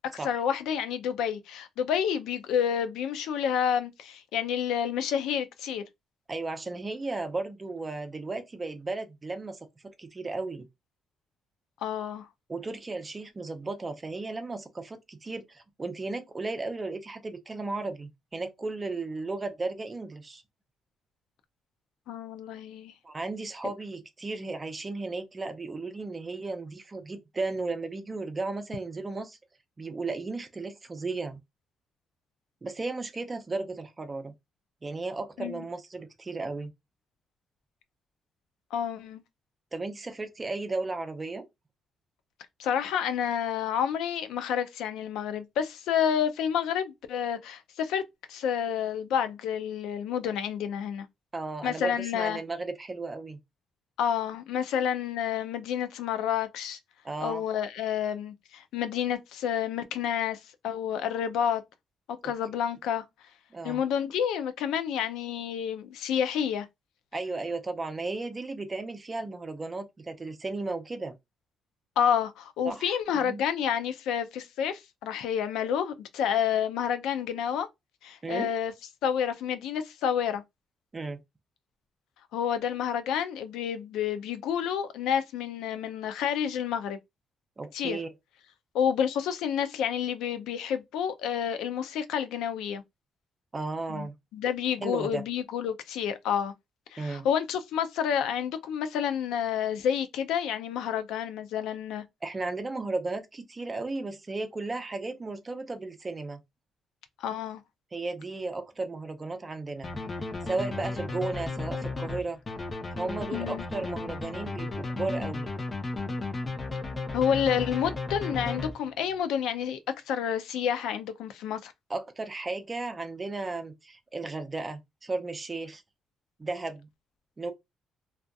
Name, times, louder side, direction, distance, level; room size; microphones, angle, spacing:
voice 1, 0.2-5.8 11.8-12.3 22.1-22.9 35.4-35.6 38.7-39.2 42.6-48.0 48.3-51.1 51.6-52.4 54.0-56.8 57.2-60.4 60.6-61.6 62.2-63.0 63.6-66.7 72.0-77.7 78.0-78.7 79.0-80.4 82.3-87.0 87.7-88.0 88.7-92.8 93.9-94.1 94.3-96.5 96.9-102.0 107.2-107.6 113.3-113.6 117.1-119.8 120.1-121.7, left 8 dB, 90° left, 0.4 m, -29 dB
voice 2, 6.3-9.7 10.0-10.7 12.5-20.4 23.0-29.4 29.8-31.4 32.6-34.3 34.8-36.7 39.7-41.4 51.3-53.4 57.0-57.4 62.2-62.3 63.5-63.8 67.1-71.2 72.6-73.4 78.2-78.5 80.9-81.2 87.6-88.1 93.5-94.2 94.8-95.2 97.0-97.3 102.2-106.4 107.9-109.9 110.5-112.4 112.9-115.5 121.9-125.8 126.4-126.9 127.4-127.5, right 3 dB, 25° right, 0.6 m, -35 dB
sound 1, 109.8-119.2, left 3 dB, 30° left, 0.6 m, -34 dB
2.5 x 2.3 x 2.2 m
cardioid pair, 90°, 0 cm